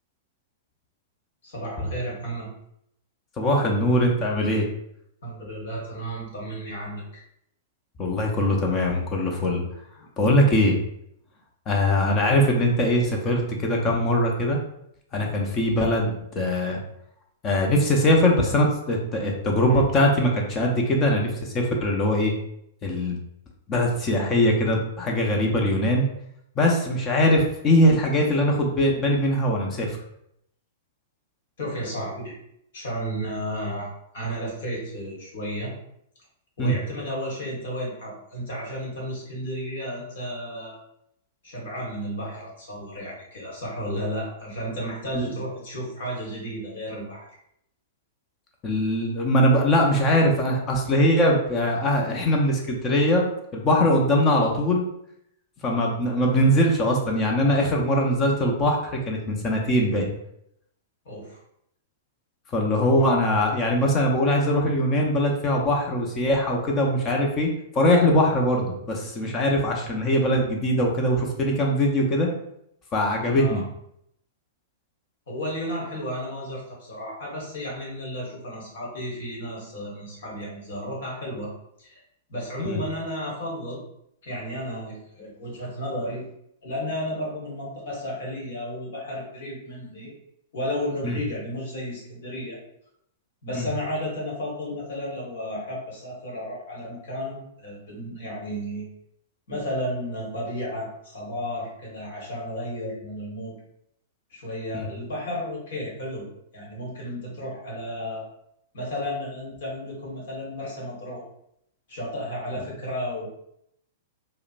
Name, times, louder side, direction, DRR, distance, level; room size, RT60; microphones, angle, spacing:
voice 1, 1.4-2.5 5.2-7.2 10.0-10.1 31.6-32.3 32.7-33.9 34.1-35.7 36.6-40.8 41.4-47.2 61.0-61.4 73.3-73.6 75.3-81.5 81.8-82.0 82.3-83.8 84.2-86.3 86.6-90.1 90.5-92.6 93.4-98.9 99.5-103.5 104.3-106.3 106.5-108.3 108.7-111.2 111.9-113.3, equal, 65° left, -3 dB, 1.4 m, -33 dB
voice 2, 3.4-4.7 8.0-9.6 10.2-10.7 11.7-14.6 15.1-16.8 17.4-22.3 22.8-23.2 23.7-26.0 26.6-30.0 36.6-36.8 45.1-45.2 48.6-53.2 53.5-54.8 55.6-58.8 59.1-60.1 62.5-72.3 72.9-73.6 82.6-82.8 91.0-91.2 93.5-93.7 104.7-104.9, left 1 dB, 30° left, 0 dB, 0.7 m, -21 dB
4.8 x 2.1 x 2.5 m, 0.75 s
figure-of-eight pair, 105°, 0 cm